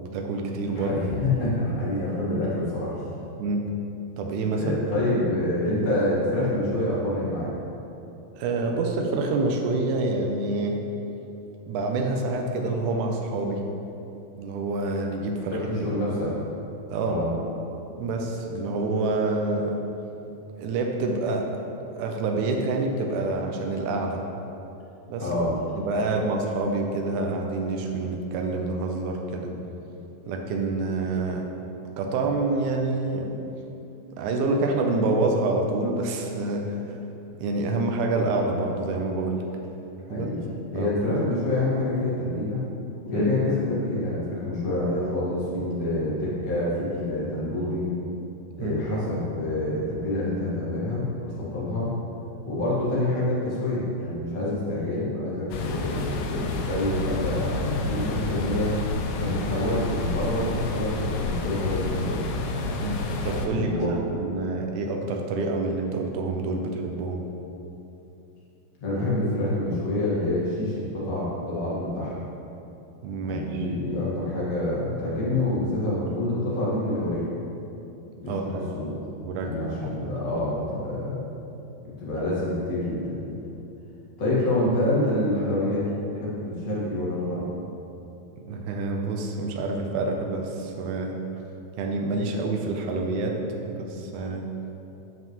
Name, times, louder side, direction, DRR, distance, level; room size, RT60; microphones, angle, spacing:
voice 1, 0.1-0.9 3.4-3.6 4.2-4.8 8.4-10.8 11.7-13.6 14.4-15.6 15.9-16.0 16.9-17.2 18.0-19.8 20.6-21.5 21.9-24.2 25.1-25.2 25.7-29.5 30.3-31.5 32.0-33.4 34.1-37.0 37.4-39.5 40.1-40.3 40.7-40.9 43.1-43.3 48.6-48.8 62.8-67.2 73.0-73.7 78.3-78.8 79.2-79.5 80.0-80.2 88.5-91.2 91.8-94.4, right 3 dB, 80° right, 2 dB, 1.8 m, -27 dB
voice 2, 0.7-2.9 4.5-7.5 15.5-16.3 17.0-17.3 25.2-25.6 40.1-42.6 43.0-47.9 48.6-51.9 52.4-58.7 59.2-62.2 63.5-64.0 68.8-72.2 73.2-77.2 78.2-79.0 79.4-81.2 81.8-83.4 84.2-85.9 86.2-87.5, left 1 dB, 45° left, -7 dB, 1.1 m, -27 dB
sound 1, 55.5-63.5, left 2 dB, 80° left, 2.2 m, -29 dB
11.5 x 5.6 x 3.0 m, 2.8 s
omnidirectional pair, 4.3 m